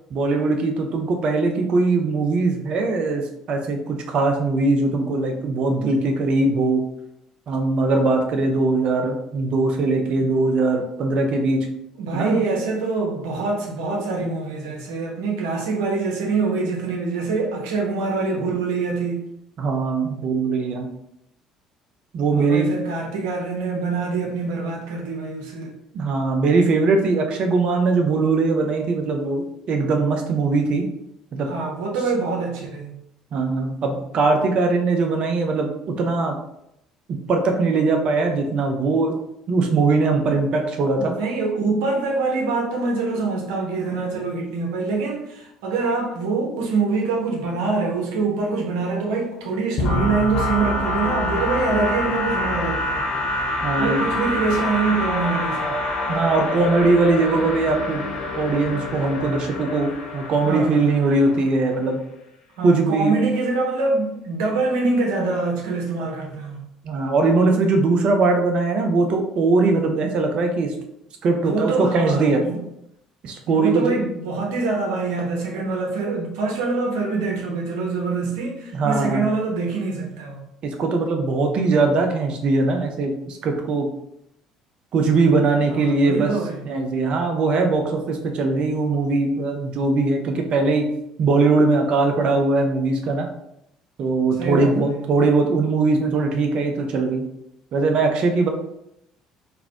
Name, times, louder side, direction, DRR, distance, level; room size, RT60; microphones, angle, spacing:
voice 1, 0.1-6.8 7.5-11.7 12.1-12.4 19.6-20.9 22.1-22.7 25.9-30.9 31.3-31.5 33.3-36.4 37.3-39.2 39.5-41.1 53.6-54.0 56.1-58.0 58.4-62.0 62.6-63.2 66.8-70.7 71.2-72.4 73.2-73.9 78.7-79.2 80.8-83.9 84.9-86.3 86.7-90.9 91.2-93.3 94.0-97.2 97.7-98.5, right 3 dB, 50° right, 4 dB, 0.8 m, -20 dB
voice 2, 12.0-19.3 22.3-25.7 31.5-32.9 41.0-53.0 53.8-55.8 60.4-60.7 62.6-66.6 71.4-72.6 73.5-80.4 85.7-86.6 94.4-95.0, right 3 dB, 70° right, 0 dB, 1.0 m, -25 dB
sound 1, 49.8-61.5, left 1 dB, 50° left, 0.8 m, -26 dB
4.0 x 3.4 x 2.9 m, 0.79 s
figure-of-eight pair, 55°, 2 cm